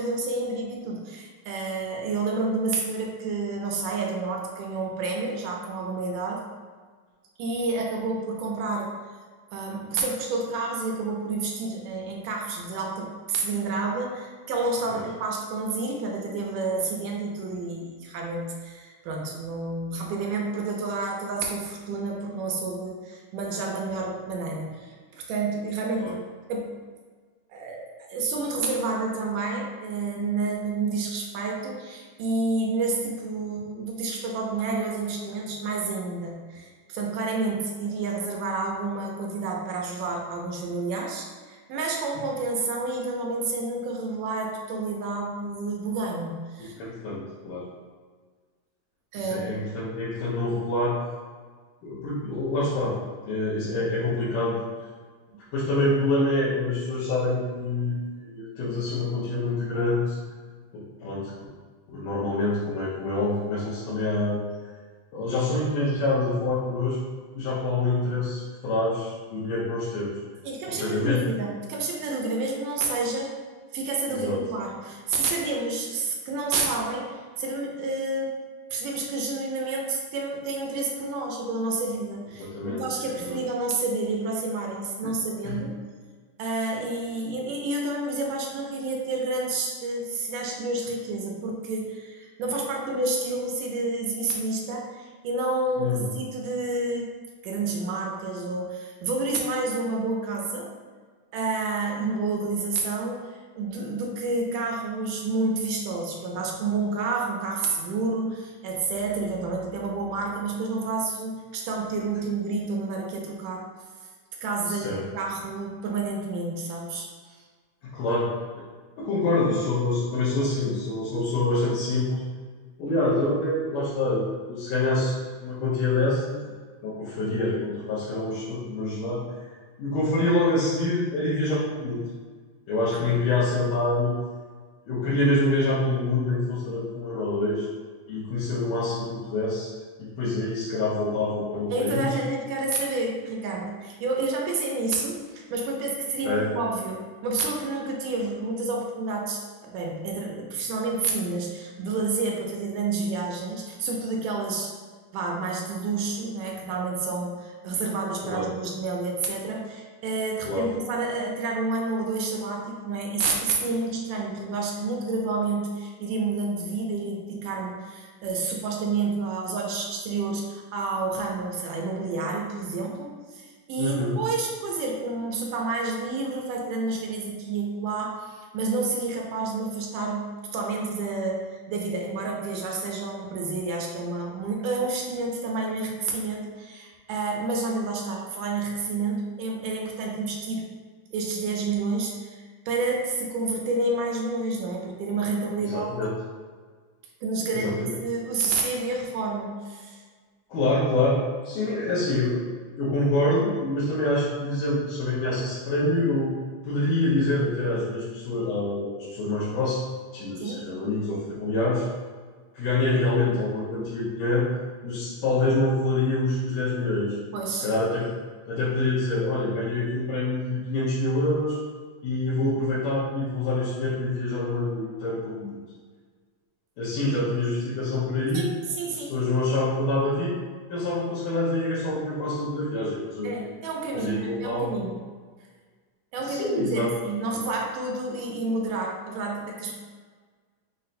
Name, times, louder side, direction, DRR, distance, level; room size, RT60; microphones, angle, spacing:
voice 1, 0.0-6.4 7.4-9.0 9.5-26.1 26.5-26.7 27.5-27.8 28.1-46.7 49.1-49.6 70.4-73.3 73.7-78.4 78.7-85.8 86.4-97.1 97.4-100.7 101.3-113.7 114.4-117.4 132.9-133.1 141.7-154.7 155.1-180.3 180.5-190.7 191.1-195.9 197.2-200.0 210.4-210.6 217.3-217.7 228.3-229.1 233.2-234.9 236.1-239.7, right 3 dB, 90° right, 0 dB, 2.3 m, -29 dB
voice 2, 46.8-47.7 49.2-51.0 51.8-53.0 53.2-54.6 55.5-60.2 60.7-61.3 61.9-64.4 65.1-67.0 67.3-70.1 70.7-71.2 74.1-74.4 82.5-83.4 85.0-85.1 85.4-85.6 95.8-96.1 114.7-115.0 117.8-118.3 119.0-122.2 122.8-126.5 126.8-129.2 129.8-132.0 132.7-134.2 134.9-137.7 138.1-139.7 140.0-142.2 146.2-146.5 158.2-158.5 160.4-160.7 173.8-174.2 195.6-196.1 197.5-197.9 200.5-206.3 206.6-209.8 210.1-211.9 212.5-214.5 214.8-217.2 217.6-218.1 218.5-221.6 222.0-225.6 226.8-228.5 228.9-230.3 230.7-233.3 233.9-234.8 236.2-236.9, left 2 dB, 85° left, -10 dB, 2.5 m, -26 dB
6.1 x 2.1 x 4.1 m, 1.5 s
omnidirectional pair, 3.6 m